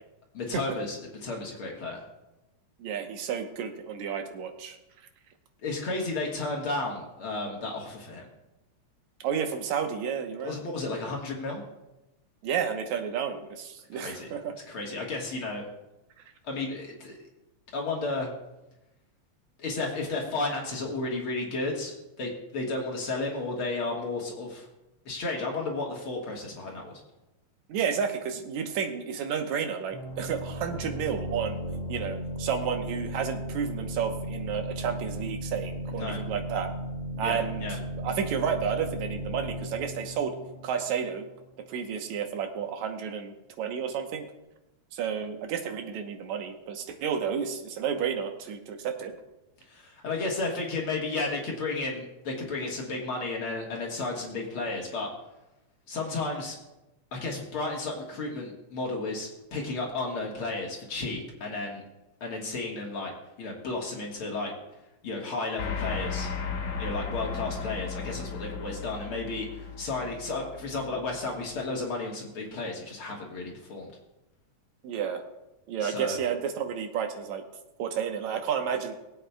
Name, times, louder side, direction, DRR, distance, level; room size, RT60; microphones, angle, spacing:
voice 1, 0.3-2.0 5.6-8.3 10.4-11.6 13.9-14.3 14.7-15.6 16.4-17.2 17.7-18.3 19.6-24.7 25.1-27.0 36.0-36.2 37.2-37.8 49.6-55.1 55.9-56.6 57.1-61.8 62.2-64.5 65.0-66.3 66.8-73.9 75.8-76.2, left 3 dB, 55° left, -1 dB, 2.1 m, -33 dB
voice 2, 2.8-4.8 9.2-10.6 12.4-14.5 27.7-31.6 31.9-36.7 37.2-40.4 40.6-41.3 41.7-44.3 44.9-49.2 74.8-75.2 75.7-77.4 77.8-78.9, right 7 dB, 80° right, 5 dB, 2.3 m, -31 dB
sound 1, 29.9-41.4, equal, 5° right, 3.7 m, -36 dB
sound 2, 65.6-71.4, left 6 dB, 90° left, 2.5 m, -35 dB
22.0 x 8.4 x 2.2 m, 0.98 s
omnidirectional pair, 3.3 m